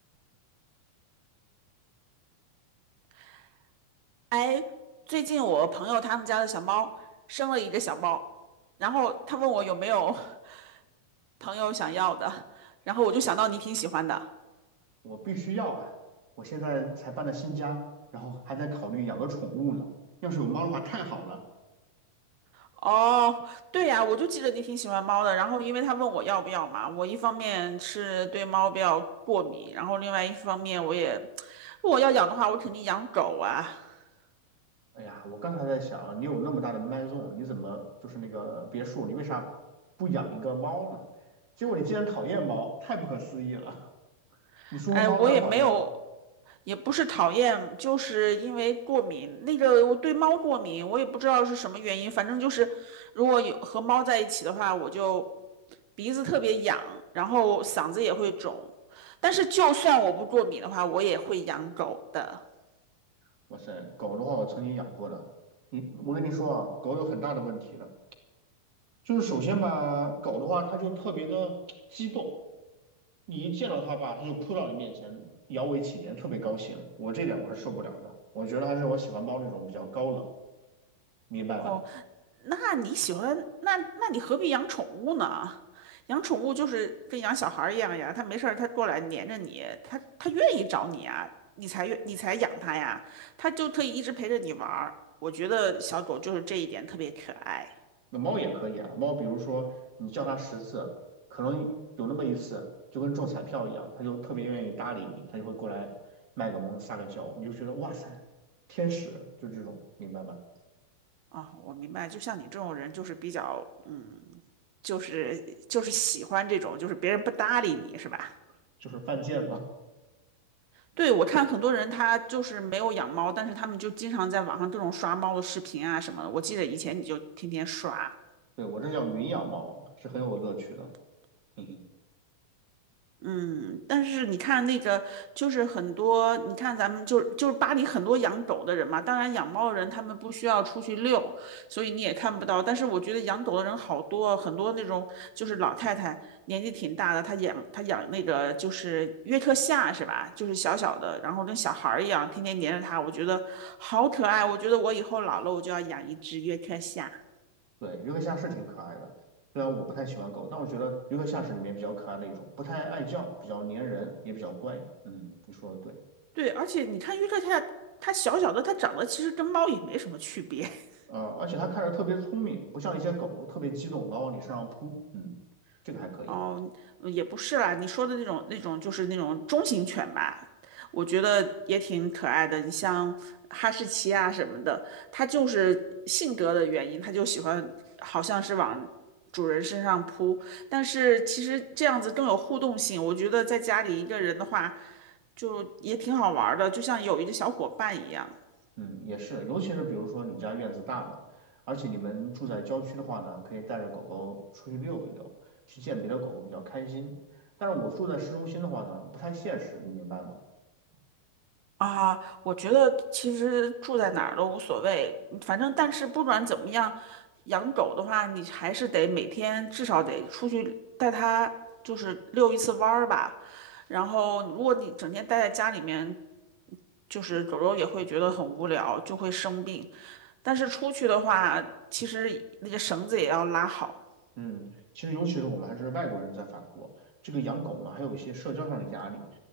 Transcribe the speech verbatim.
哎，最近我朋友他们家的小猫生了一个小猫，然后他问我有没有朋友想要的，然后我就想到你挺喜欢的。我必须要啊！我现在才搬了新家，然后还在考虑养个宠物呢。要是有猫的话，太好了。哦，对呀，我就记得你挺喜欢猫的。然后因为他问我要不要嘛，我一方面是对猫比较过敏，然后另外一方面我也，如果要养的话，我肯定养狗啊。哎呀，我刚才在想，你有那么大的 man zone，你怎么就是那个别墅，你为啥不养一个猫呢？结果你竟然讨厌猫，太不可思议了。你说哎，猫我也没干嘛呢？有，也不是讨厌，就是因为过敏。那个我对猫过敏，我也不知道是什么原因，反正就是如果有和猫在一起的话，我就鼻子特别痒，然后嗓子也会肿。但是就算我不过敏的话，我也会养狗的。哇塞，狗的话我曾经养过的。你，我跟你说啊，狗有很大的问题的。就是首先吧，狗的话它就特别的激动，你一见到它吧，它就扑到你面前，摇尾乞怜，特别高兴。我这点我是受不了的，我觉得还是我喜欢猫那种比较高冷，明白吧？哦，那你喜欢那那你何必养宠物呢？养宠物就是跟养小孩儿一样呀，它没事儿它过来黏着你，它它愿意找你啊，你才愿你才养它呀，它就可以一直陪着你玩儿。我觉得小狗就是这一点特别可爱。那猫也可以啊，猫比如说你叫它十次，可能有那么一次就跟中彩票一样，它就特别愿意搭理你，它就会过来卖个萌撒个娇，你就觉得哇塞，天使就这种，明白吧？啊，我明白，就像你这种人，就是比较嗯，就是就是喜欢这种，就是别人不搭理你是吧？就是犯贱嘛。对，我看很多人他就是没有养猫，但是他们就经常在网上各种刷猫的视频啊什么的。我记得以前你就天天刷。对，我这叫云养猫，是很有乐趣的。嗯，嗯，但是你看那个，就是很多，你看咱们就就是巴黎很多养狗的人嘛，当然养猫的人他们不需要出去遛，所以你也看不到。但是我觉得养狗的人好多，很多那种就是老太太年纪挺大的，她养她养那个就是约克夏是吧？就是小小的，然后跟小孩儿一样，天天黏着它，我觉得好可爱。我觉得我以后老了，我就要养一只约克夏。对，约克夏是挺可爱的，虽然我不太喜欢狗，但我觉得约克夏是里面比较可爱的一种，不太爱叫，比较粘人，也比较乖。嗯，你说的对。对，而且你看约克夏，它小小的，它长得其实跟猫也没什么区别。呃，而且它看着特别聪明，不像一些狗特别激动，老往你身上扑。嗯，这个还可以。哦，也不是啦，你说的那种那种就是那种中型犬吧，我觉得也挺可爱的。你像哈士奇啊什么的，它就是性格的原因，它就喜欢好像是往主人身上扑，但是其实这样子更有互动性。我觉得在家里一个人的话，就也挺好玩儿的，就像有一个小伙伴一样。嗯，也是，尤其是比如说你家院子大嘛，而且你们住在郊区的话呢，可以带着狗狗出去溜一溜，去见别的狗，比较开心。但是我住在市中心的话呢，不太现实，你明白吗？啊，我觉得其实住在哪儿都无所谓，反正但是不管怎么样，养狗的话，你还是得每天至少得出去带它，就是遛一次弯儿吧。然后如果你整天待在家里面，就是狗狗也会觉得很无聊，就会生病。但是出去的话，其实那个绳子也要拉好。嗯，其实尤其是我们还是外国人在法国，这个养狗呢，还有一些社交上的压力。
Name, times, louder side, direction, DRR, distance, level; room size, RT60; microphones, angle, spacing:
voice 1, 4.3-4.6 5.1-6.9 7.3-8.2 8.8-10.7 11.4-12.4 12.9-14.2 22.8-33.9 44.6-45.9 46.7-55.2 56.0-58.6 58.9-62.4 81.6-81.8 82.4-91.3 91.6-94.9 95.2-97.7 111.3-114.1 114.8-115.4 115.7-118.3 121.0-128.1 133.2-146.2 146.5-157.2 166.4-167.7 168.0-170.8 176.3-176.7 177.0-180.4 180.7-187.7 188.0-188.9 189.3-198.3 211.8-220.7 221.0-221.5 221.8-226.2 227.1-231.7 231.9-233.9, right 10 dB, 90° right, 10 dB, 1.5 m, -28 dB
voice 2, 15.0-15.9 16.4-17.8 18.1-19.9 20.2-21.4 34.9-39.4 40.0-41.0 41.6-43.9 44.7-45.8 63.5-65.3 65.7-67.9 69.1-71.5 71.9-72.3 73.3-75.2 75.5-80.3 81.3-81.8 98.1-99.6 100.0-100.9 101.3-101.7 102.0-105.9 106.4-108.2 108.7-110.4 118.8-119.6 128.6-130.9 131.6-131.8 157.8-159.1 159.5-166.0 171.1-175.4 175.8-176.4 198.8-201.2 201.7-205.3 205.7-207.1 207.6-210.4 234.4-234.6 234.9-236.9 237.2-239.2, right 4 dB, 45° right, 2 dB, 3.1 m, -33 dB
14.0 x 11.0 x 9.2 m, 1.1 s
omnidirectional pair, 4.2 m